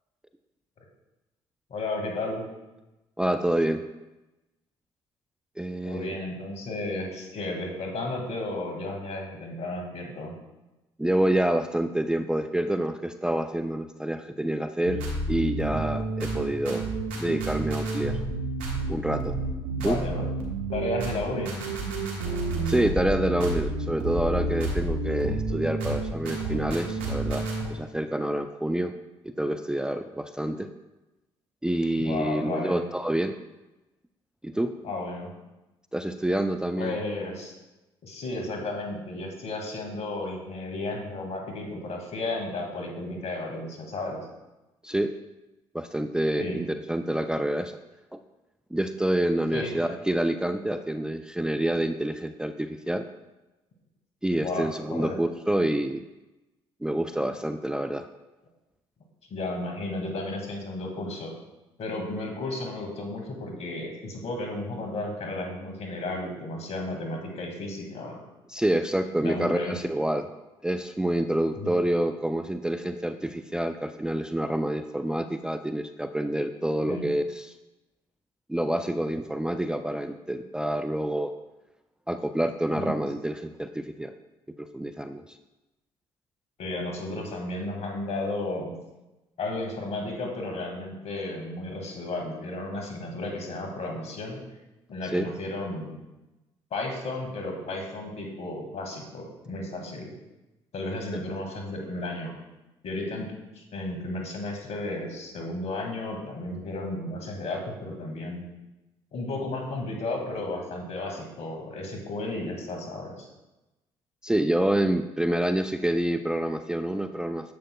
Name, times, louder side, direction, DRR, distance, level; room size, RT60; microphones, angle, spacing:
voice 1, 1.7-2.5 5.8-10.3 19.8-20.3 20.7-21.5 32.0-32.8 34.8-35.3 36.8-37.5 38.0-44.2 46.4-46.6 49.5-49.7 54.4-55.2 59.3-61.3 61.8-68.2 69.2-69.8 71.6-71.8 76.9-77.1 82.8-82.9 86.6-88.7 89.4-94.4 94.9-96.0 96.7-100.1 100.7-102.3 102.8-103.3 103.5-108.4 109.1-113.3, left 2 dB, 55° left, 1 dB, 2.1 m, -33 dB
voice 2, 3.2-3.8 5.6-6.2 11.0-15.0 15.3-16.9 17.2-18.2 18.9-19.4 19.8-20.0 22.7-28.9 29.2-30.7 31.6-33.4 34.4-34.7 35.9-37.0 44.8-45.1 45.7-47.8 48.1-48.2 48.7-53.1 54.2-56.0 56.8-58.1 68.5-70.3 70.6-77.6 78.5-81.3 82.1-84.1 84.6-85.4 95.1-95.3 101.1-101.2 114.2-117.5, right 1 dB, 5° right, 8 dB, 0.4 m, -27 dB
sound 1, 14.8-27.7, right 2 dB, 80° right, 1.6 m, -30 dB
10.5 x 7.7 x 2.3 m, 1.0 s
hypercardioid pair, 55°, 13 cm